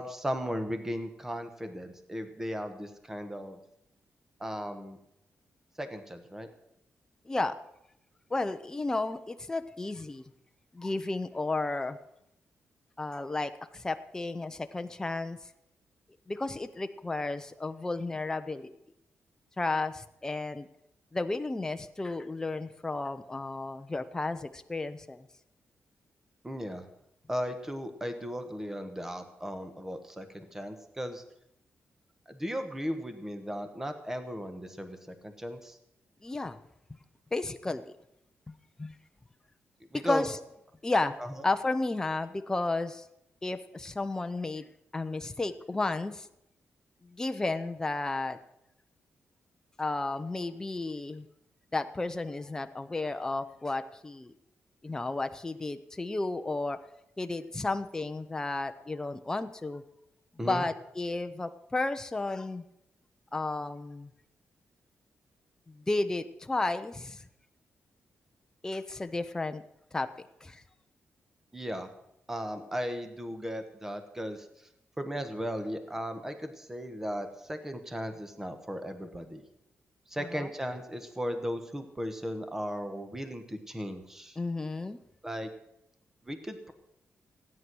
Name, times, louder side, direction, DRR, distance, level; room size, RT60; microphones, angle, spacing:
voice 1, 0.0-3.6 4.4-5.0 5.8-6.5 26.4-26.9 27.3-31.2 32.3-35.0 35.2-35.8 39.9-40.3 41.2-41.3 60.4-60.7 71.5-71.9 72.3-74.5 75.0-79.4 80.1-84.4 85.2-85.5 86.2-86.7, equal, 10° right, 7 dB, 1.2 m, -36 dB
voice 2, 7.3-7.6 8.3-10.2 10.7-12.0 13.0-15.4 16.3-18.7 19.6-20.7 21.1-25.3 36.2-36.6 37.3-37.8 38.5-38.9 39.9-40.4 40.8-41.1 41.4-43.0 43.4-44.6 44.9-46.3 47.0-48.4 49.8-51.3 51.7-54.3 54.8-56.8 57.2-59.8 60.4-62.6 63.3-64.1 65.7-67.3 68.6-69.6 69.9-70.1 70.4-70.6 80.2-80.5 84.4-85.0, left 2 dB, 15° left, 8 dB, 0.6 m, -33 dB
16.0 x 9.6 x 6.2 m, 0.80 s
wide cardioid pair, 180°, 5 cm